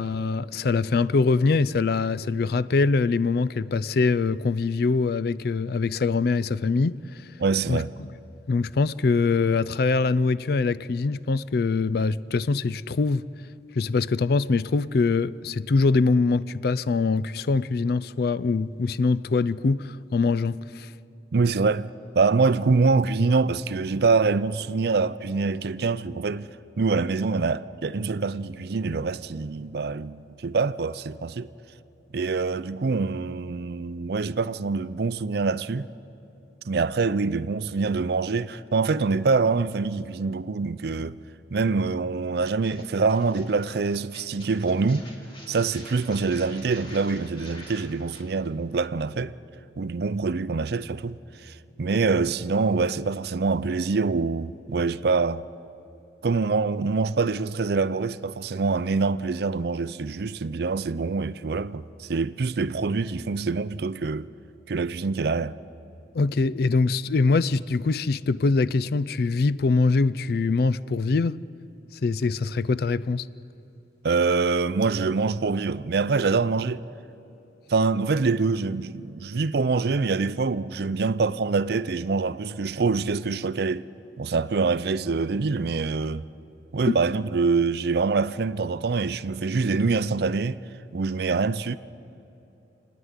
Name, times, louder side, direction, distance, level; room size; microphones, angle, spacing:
voice 1, 0.0-7.0 7.7-7.8 8.5-13.3 13.7-20.9 66.1-71.4 72.0-73.3 86.9-87.0, left 4 dB, 60° left, 0.4 m, -23 dB
voice 2, 7.4-7.9 21.3-21.9 22.2-26.5 26.8-31.5 32.1-35.9 36.7-41.2 41.5-45.1 45.5-49.3 49.8-55.4 56.2-64.3 64.7-65.5 74.0-76.8 77.7-83.9 84.2-86.2 86.7-90.6 90.9-91.7, right 4 dB, 60° right, 0.5 m, -25 dB
sound 1, 42.6-48.2, left 1 dB, 30° left, 2.8 m, -47 dB
28.5 x 9.5 x 9.6 m
head